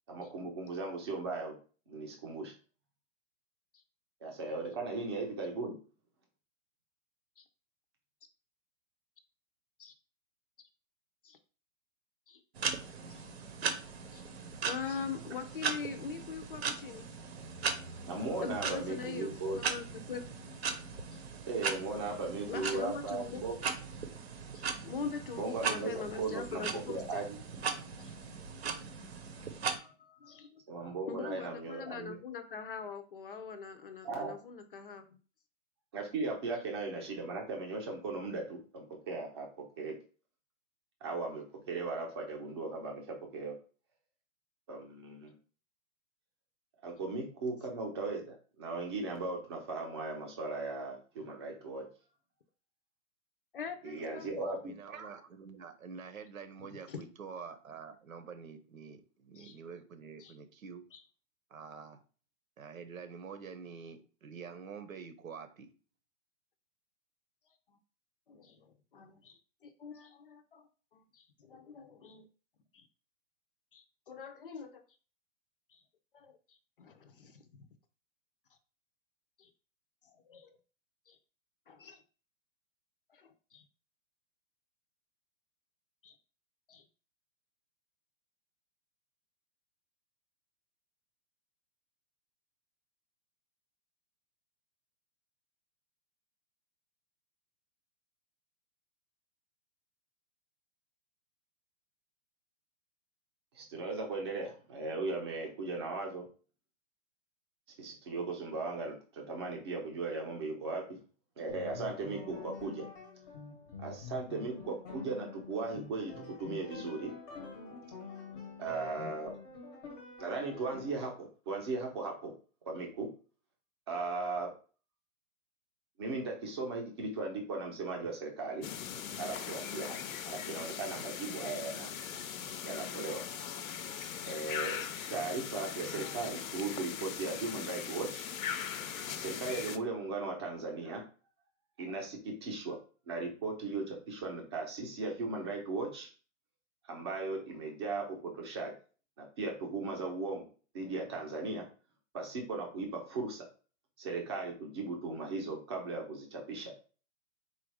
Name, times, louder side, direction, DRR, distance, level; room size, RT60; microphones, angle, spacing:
voice 1, 0.1-1.5 1.9-2.5 4.2-5.8 18.1-19.6 21.5-23.5 25.3-27.3 30.7-32.1 34.0-34.3 35.9-39.5 39.8-39.9 41.0-43.0 43.3-43.5 44.7-45.3 46.8-51.8 53.8-54.8 103.5-106.3 107.8-111.0 111.4-112.8 113.8-116.1 116.4-117.1 118.6-119.3 120.2-122.3 122.7-123.1 123.9-124.5 126.0-128.6 129.2-130.0 130.2-131.9 132.6-133.2 134.2-134.8 135.1-138.2 139.2-141.0 141.8-142.8 143.1-146.1 146.9-148.7 149.2-150.4 150.7-151.6 152.1-153.4 154.0-156.7, right 3 dB, 20° right, 1 dB, 0.7 m, -37 dB
sound 1, 12.6-29.8, right 5 dB, 50° right, 0.8 m, -39 dB
voice 2, 14.6-17.1 18.4-20.4 21.1-21.2 22.5-23.4 24.5-27.2 28.0-28.1 29.6-30.6 31.1-35.2 53.5-54.3 56.9-57.0 59.4-59.6 60.2-60.3 60.9-61.0 68.3-70.7 70.9-72.3 72.7-72.9 73.7-74.8 75.7-75.8 76.1-76.3 76.8-77.7 79.4-79.5 80.0-80.5 81.1-81.2 81.7-82.0 83.1-83.6 86.0-86.2 86.7-86.8, left 5 dB, 45° left, 8 dB, 0.5 m, -43 dB
voice 3, 54.6-60.8 61.5-62.0 62.6-65.7, right 6 dB, 90° right, 9 dB, 1.1 m, -47 dB
sound 2, 111.5-120.9, left 4 dB, 15° left, 0.8 m, -46 dB
sound 3, 128.6-139.8, left 8 dB, 90° left, 0.7 m, -40 dB
4.3 x 2.4 x 4.7 m, 0.37 s
hypercardioid pair, 175°, 40 cm